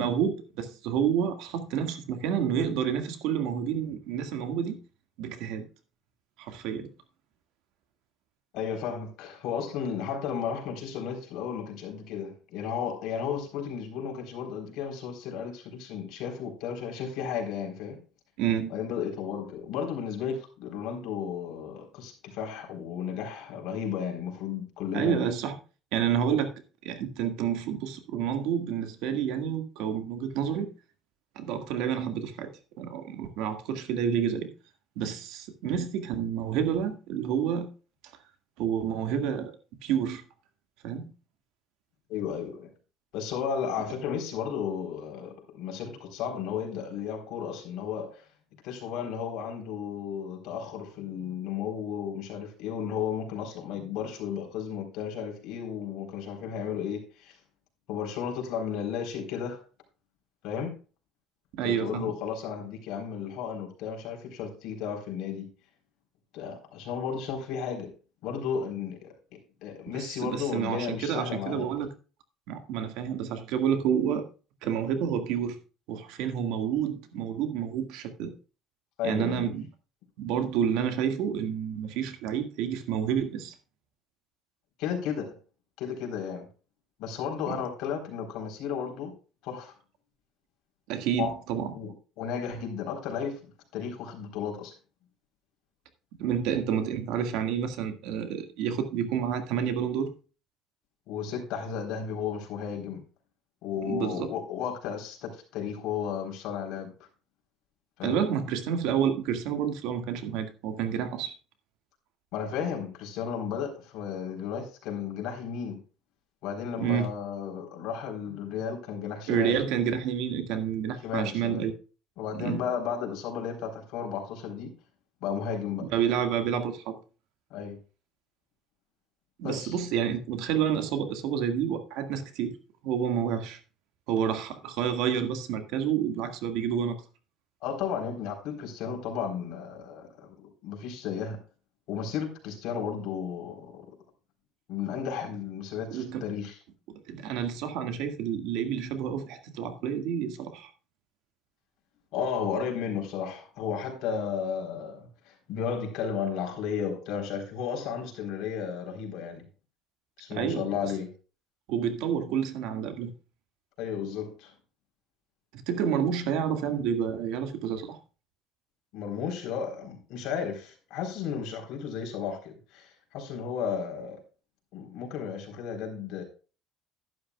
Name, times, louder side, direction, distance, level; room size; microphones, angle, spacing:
voice 1, 0.0-4.8 5.2-5.6 6.4-6.9 18.4-18.7 24.9-25.6 25.9-26.5 26.8-30.7 31.4-32.5 32.8-34.5 35.0-37.7 38.6-39.5 39.8-40.2 40.8-41.1 61.6-62.1 69.9-71.9 72.5-74.3 74.6-75.6 75.9-78.3 79.0-79.7 80.2-83.6 87.5-87.6 90.9-91.7 96.2-100.1 103.8-104.3 108.0-111.3 116.8-117.1 119.3-121.7 122.3-122.6 125.9-127.0 129.4-132.5 132.8-133.6 134.1-137.0 145.9-146.2 147.1-150.7 160.3-160.7 161.7-163.1 165.5-168.0, right 8 dB, 80° right, 1.9 m, -29 dB
voice 2, 8.5-18.0 18.7-25.4 42.1-42.7 43.1-48.3 48.6-57.4 57.9-59.6 60.4-60.8 61.6-65.5 66.3-67.9 68.2-71.7 79.0-79.5 84.8-85.3 85.8-86.5 87.0-89.1 89.4-89.7 91.2-91.3 91.7-94.7 101.1-103.0 103.6-106.9 108.0-108.2 112.3-115.8 116.4-119.6 121.0-121.7 122.2-124.7 125.2-125.8 127.5-127.8 129.4-129.8 137.6-141.4 141.9-143.9 144.7-146.6 152.1-159.4 160.2-161.1 163.8-164.5 168.9-174.2 174.7-176.2, left 7 dB, 70° left, 3.9 m, -34 dB
11.5 x 11.5 x 2.3 m
cardioid pair, 140°, 0 cm